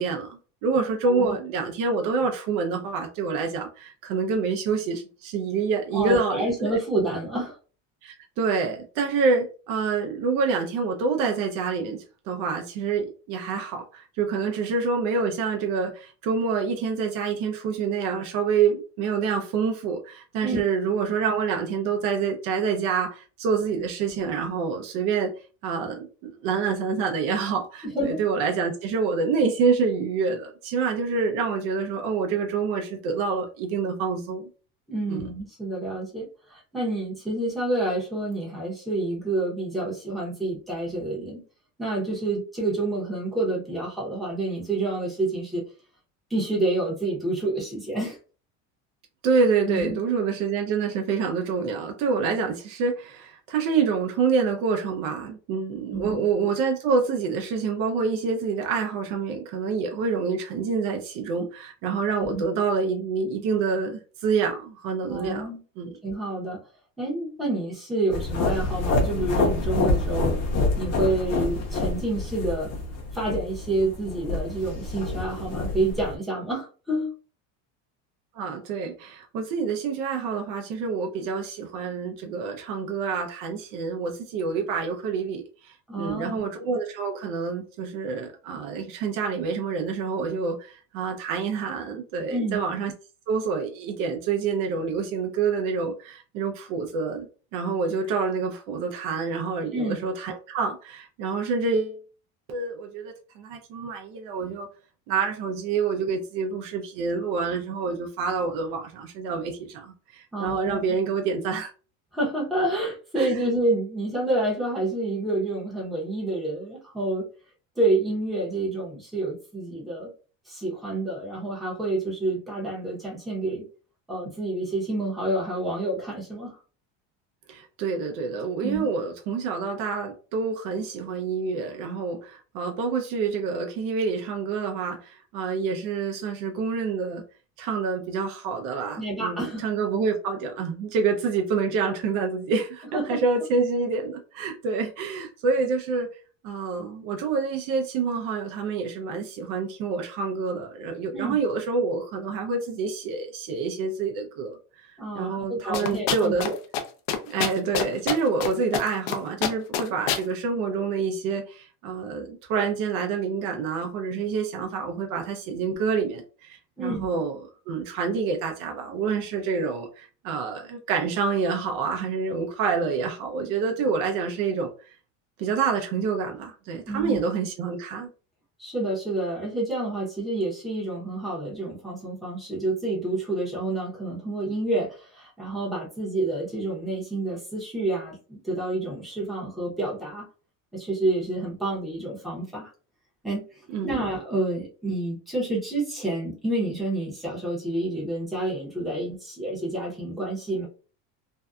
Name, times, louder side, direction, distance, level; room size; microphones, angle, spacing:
voice 1, 0.0-6.8 8.0-34.5 35.1-35.3 49.2-65.5 65.8-66.0 78.4-92.9 93.3-102.0 102.5-104.7 105.1-111.7 113.2-113.3 127.5-137.2 137.6-146.1 146.4-156.5 157.2-174.7 175.4-178.1 193.7-194.1, right 5 dB, 60° right, 0.5 m, -27 dB
voice 2, 1.0-1.4 5.9-7.6 20.4-20.6 27.9-28.2 34.9-41.4 41.8-45.6 46.3-48.2 49.7-50.0 55.9-56.2 62.3-62.4 65.1-65.6 66.0-66.6 67.0-70.4 70.8-72.7 73.1-77.1 85.9-86.5 92.3-92.6 99.7-100.0 110.3-111.0 112.1-117.2 117.8-120.1 120.5-123.6 124.1-126.5 128.6-128.9 139.0-139.6 142.9-143.2 151.1-151.4 155.0-156.6 166.8-167.1 176.9-177.2 178.6-190.2 190.7-192.7 193.2-193.4 193.8-200.7, right 2 dB, ahead, 0.7 m, -28 dB
sound 1, 68.1-76.1, left 2 dB, 40° left, 0.8 m, -27 dB
sound 2, 155.7-156.5 156.7-156.8 157.1-158.5 158.7-159.1 159.4-160.2, left 8 dB, 75° left, 0.5 m, -25 dB
2.6 x 2.2 x 2.3 m
cardioid pair, 150°, 37 cm